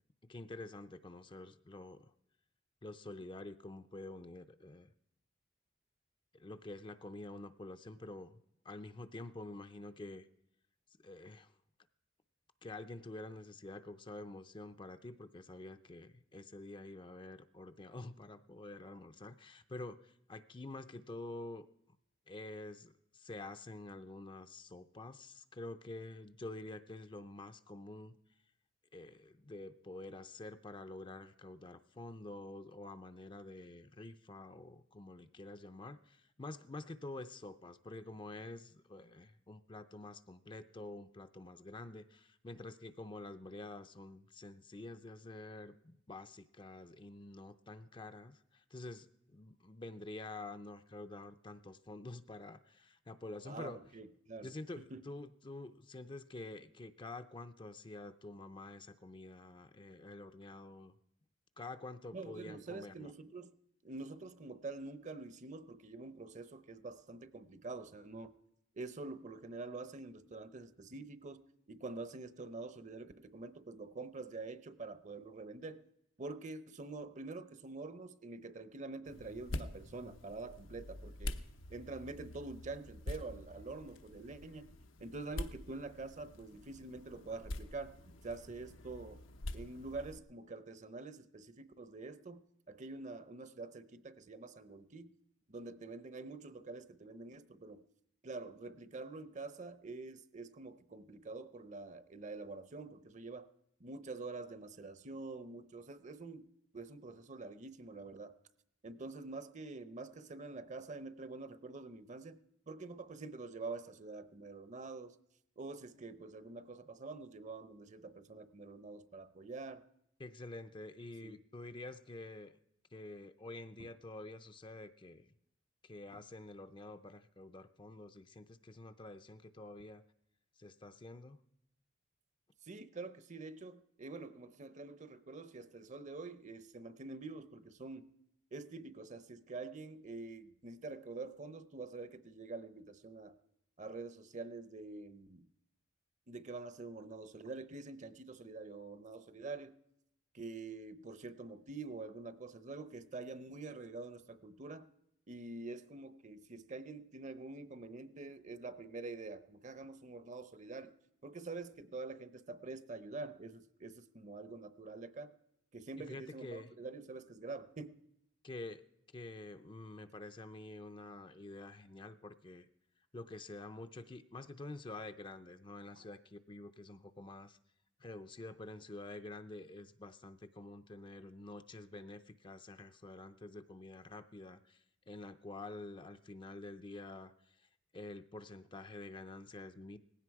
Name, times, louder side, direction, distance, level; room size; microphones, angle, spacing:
voice 1, 0.3-2.1 2.8-4.9 6.3-10.3 11.0-11.5 12.6-21.7 22.3-28.1 28.9-53.8 54.4-60.9 61.6-63.1 120.2-122.6 122.9-125.3 125.8-130.0 130.6-131.4 166.1-166.7 168.4-168.8 169.1-172.7 173.1-177.6 178.0-187.7 187.9-190.0, left 2 dB, 25° left, 0.5 m, -48 dB
voice 2, 53.4-55.0 62.1-63.6 63.8-68.3 68.8-75.8 76.2-81.4 81.7-84.7 85.0-88.0 88.2-89.2 89.5-95.1 95.5-97.8 98.2-103.5 103.8-108.3 108.8-115.2 115.6-119.8 121.2-121.4 123.8-123.9 132.6-138.1 138.5-143.3 143.8-145.5 146.3-149.8 150.3-154.9 155.3-160.9 161.2-165.3 165.7-168.0 176.0-176.1, right 3 dB, 40° right, 0.7 m, -46 dB
sound 1, 79.0-90.2, left 1 dB, 80° left, 0.9 m, -46 dB
18.5 x 16.0 x 4.7 m
head